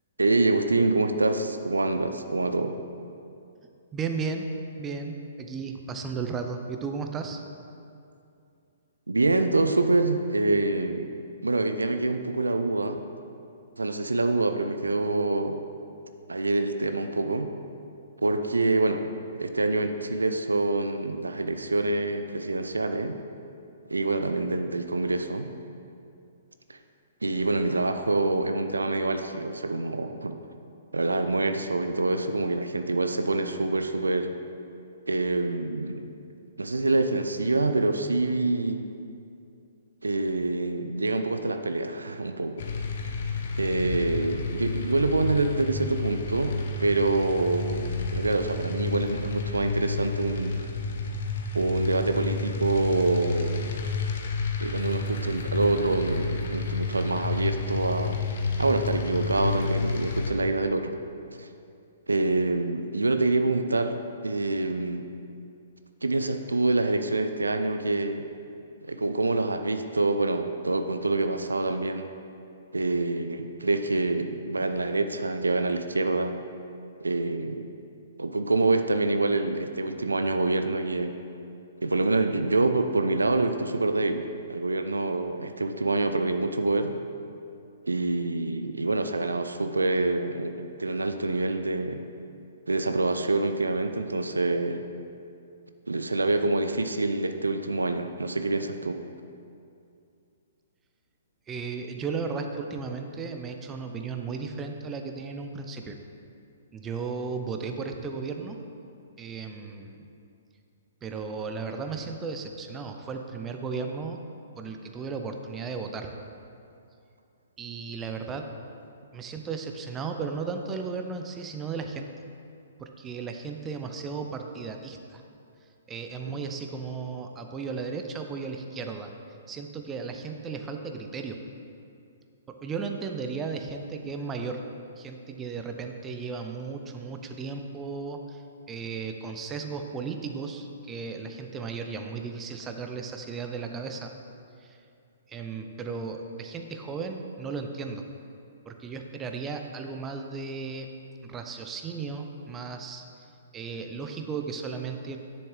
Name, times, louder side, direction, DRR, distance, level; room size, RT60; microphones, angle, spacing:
voice 1, 0.2-2.7 9.1-11.1 11.4-13.0 13.8-15.6 16.3-17.5 18.2-19.1 19.4-23.2 23.9-25.5 26.7-26.8 27.2-30.4 30.9-34.3 35.1-36.1 36.6-38.9 40.0-42.7 43.6-50.6 51.5-53.8 54.6-58.2 58.6-60.9 61.4-61.5 62.1-65.1 66.0-68.2 68.9-72.1 72.7-76.4 77.0-77.7 78.2-81.1 81.8-86.9 87.9-92.0 92.7-94.8 95.9-99.0 126.3-126.4, right 2 dB, 80° right, 7 dB, 0.4 m, -26 dB
voice 2, 3.9-4.5 4.8-7.4 101.5-106.0 106.7-108.6 109.2-110.0 111.0-114.2 114.6-116.1 117.6-118.5 119.1-122.1 122.8-125.2 125.9-129.1 129.5-131.4 132.5-134.6 135.0-138.4 138.7-144.1 144.6-144.8 145.3-148.1 148.7-150.9 151.2-153.0 153.5-155.2, right 5 dB, 15° right, 5 dB, 0.6 m, -35 dB
sound 1, 42.6-60.3, left 4 dB, 55° left, 0.9 m, -31 dB
9.9 x 7.1 x 3.2 m, 2.5 s
figure-of-eight pair, 120°, 0 cm